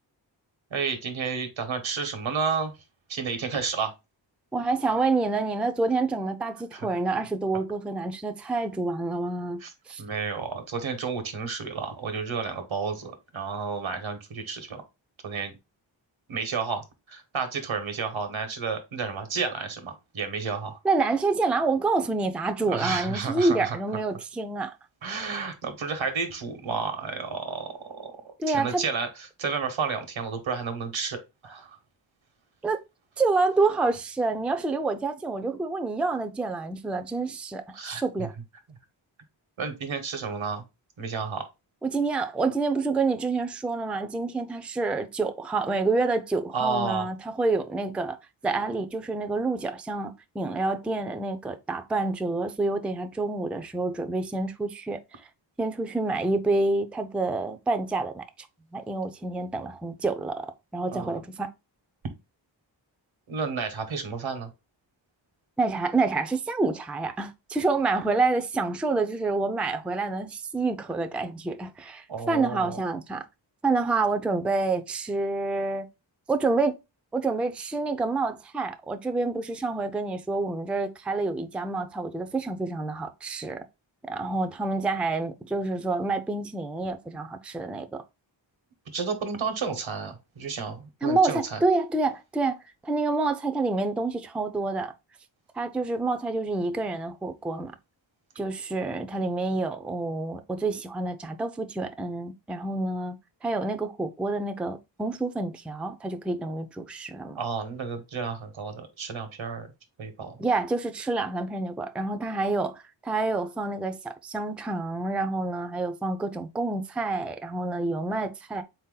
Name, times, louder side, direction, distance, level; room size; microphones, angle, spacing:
voice 1, 0.7-2.7 3.1-3.9 6.7-6.9 9.6-9.7 10.0-14.8 15.2-15.5 16.3-20.8 22.7-23.8 25.0-31.8 37.7-38.3 38.7-38.8 39.6-40.6 41.0-41.4 46.5-47.1 60.9-61.2 63.3-64.5 72.1-72.8 88.9-91.6 107.4-109.7 110.0-110.4, right 5 dB, 85° right, 1.1 m, -31 dB
voice 2, 4.5-9.6 9.9-10.0 20.8-24.7 28.4-28.8 32.6-32.8 33.2-38.3 41.8-48.2 48.4-55.0 55.6-58.5 58.7-61.5 65.6-73.2 73.6-75.9 76.3-76.7 77.1-83.6 84.1-88.0 91.0-92.6 92.8-94.9 95.5-97.7 98.4-103.2 103.4-107.4 110.4-118.6, right 3 dB, 5° right, 0.3 m, -28 dB
3.9 x 2.8 x 3.7 m
wide cardioid pair, 90°, 46 cm